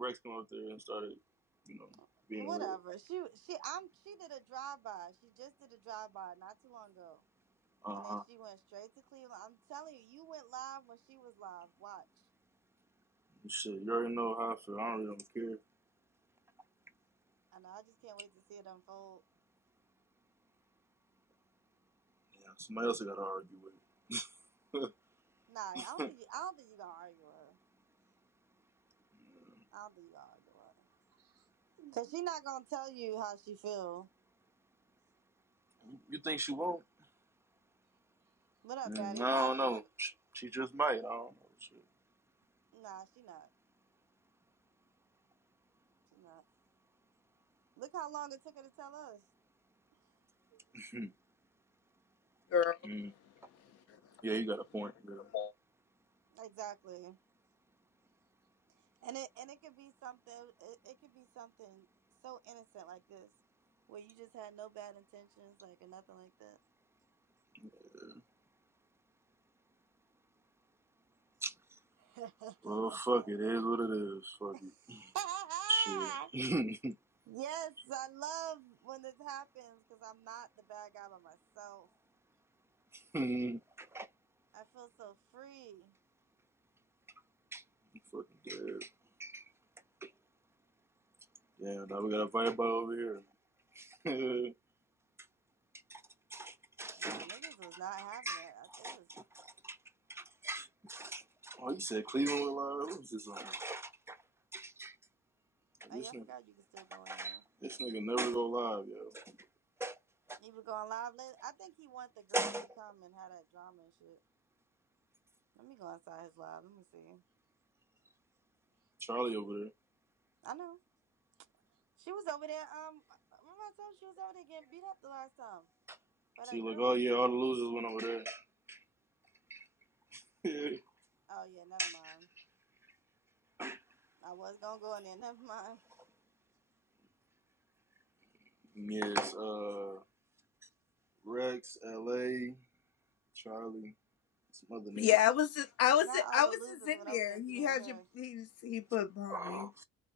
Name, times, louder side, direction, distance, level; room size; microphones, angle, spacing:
voice 1, 0.0-1.1 1.7-1.8 2.3-2.8 7.8-8.2 13.5-15.6 22.7-23.4 24.1-24.3 24.7-24.9 25.8-26.1 35.9-36.8 38.9-41.3 50.7-51.1 52.8-53.1 54.2-55.2 68.0-68.1 71.4-71.5 72.6-75.0 75.7-76.9 83.1-83.6 83.9-84.0 87.5-87.6 88.1-88.9 89.2-89.3 91.6-93.2 93.8-94.5 96.3-96.5 96.8-97.4 98.3-98.4 98.8-99.0 100.4-101.2 101.5-103.8 104.5-104.9 105.9-106.2 107.1-109.2 109.8-109.9 112.3-112.7 119.1-119.7 126.5-128.4 129.5-129.6 130.4-130.8 131.8-132.1 133.6-133.8 138.8-140.0 141.3-142.5 143.5-143.9 144.7-145.1 149.3-149.8, right 2 dB, 10° right, 0.5 m, -37 dB
voice 2, 2.3-7.2 7.9-12.0 17.5-19.2 25.5-27.6 29.7-30.7 31.2-31.3 31.8-34.1 35.8-35.9 38.6-39.8 42.7-43.5 46.1-46.4 47.8-49.2 56.3-57.2 59.0-61.9 62.2-63.3 63.9-66.6 72.0-73.3 74.9-76.3 77.3-81.9 84.5-85.9 97.0-99.1 105.9-107.4 110.4-112.5 112.8-114.2 115.6-117.2 120.4-120.8 122.0-123.0 123.4-125.7 126.4-127.0 131.3-132.1 134.2-135.8 146.0-148.0, right 11 dB, 80° right, 0.6 m, -46 dB
voice 3, 145.0-149.7, left 10 dB, 55° left, 0.5 m, -31 dB
4.1 x 2.1 x 2.5 m
cardioid pair, 145°, 30 cm